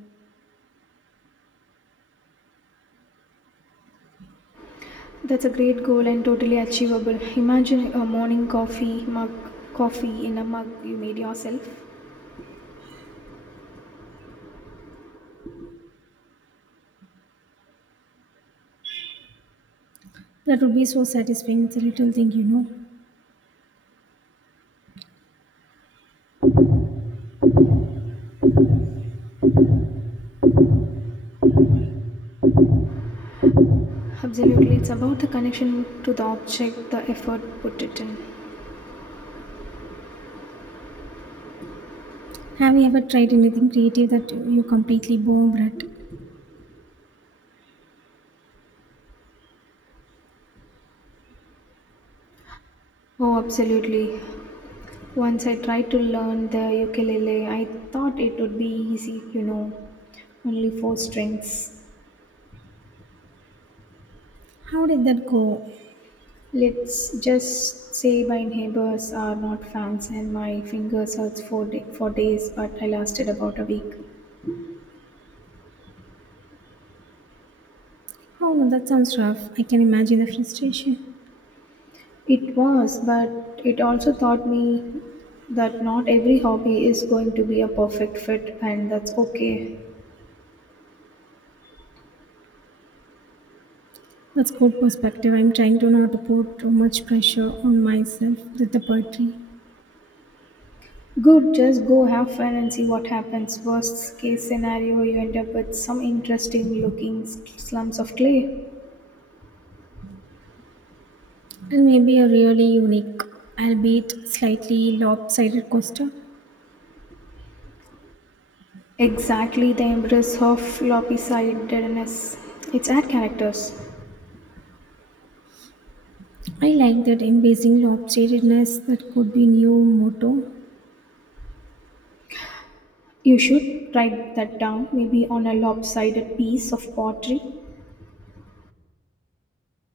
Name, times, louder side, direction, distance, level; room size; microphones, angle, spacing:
voice 1, 4.6-15.7 32.9-33.5 33.9-42.7 43.3-43.4 45.8-46.3 52.5-52.6 53.2-59.7 60.1-61.7 66.5-73.8 74.4-74.6 81.9-83.3 83.6-85.0 85.5-89.7 101.2-108.5 114.8-114.9 119.0-124.0 132.3-132.7 133.2-133.6 133.9-137.4, left 1 dB, 10° left, 2.3 m, -23 dB
voice 2, 18.8-19.2 20.5-22.7 42.6-45.7 64.7-65.6 78.4-81.0 94.4-99.3 110.0-110.2 111.6-113.0 113.6-114.0 114.3-116.1 126.6-130.4, right 3 dB, 80° right, 0.7 m, -18 dB
sound 1, 26.4-26.8 27.4-27.8 28.4-28.8 29.4-29.8 30.4-30.8 31.4-31.8 32.4-32.8 33.4-33.8 34.4-34.8, equal, 50° right, 1.7 m, -15 dB
26.5 x 21.5 x 7.7 m
head